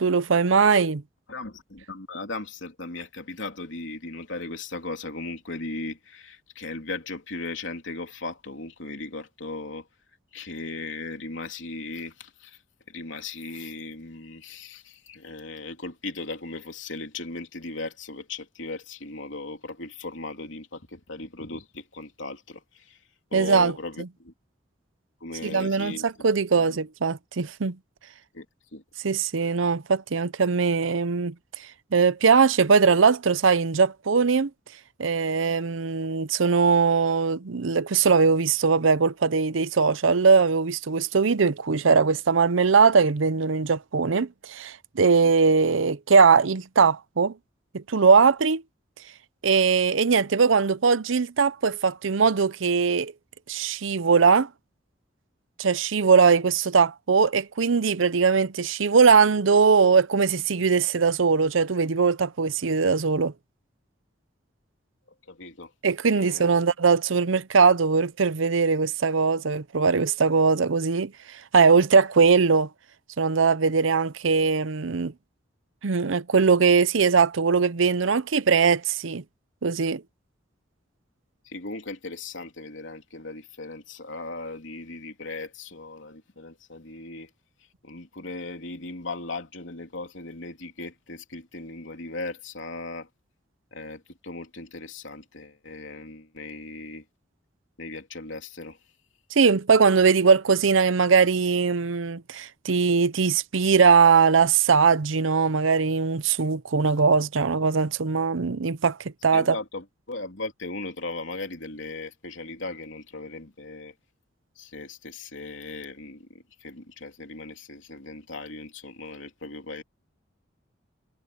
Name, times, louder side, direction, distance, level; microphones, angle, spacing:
voice 1, 0.0-1.0 23.3-23.7 24.0-24.1 25.4-27.8 29.0-31.3 31.9-34.5 35.0-47.3 47.7-48.6 49.4-53.1 53.5-54.5 55.6-63.3 65.8-72.7 73.2-75.1 75.8-79.2 79.6-80.0 99.3-109.0 109.2-109.6, right 5 dB, 85° right, 0.7 m, -20 dB
voice 2, 1.3-9.9 10.3-12.6 12.9-23.0 23.3-24.3 25.2-26.3 26.6-26.8 28.3-28.4 28.7-28.8 45.2-45.3 65.3-65.7 66.2-66.5 81.4-87.3 87.8-93.1 93.7-97.0 97.8-98.8 109.3-113.9 114.6-119.8, left 3 dB, 75° left, 3.2 m, -37 dB
head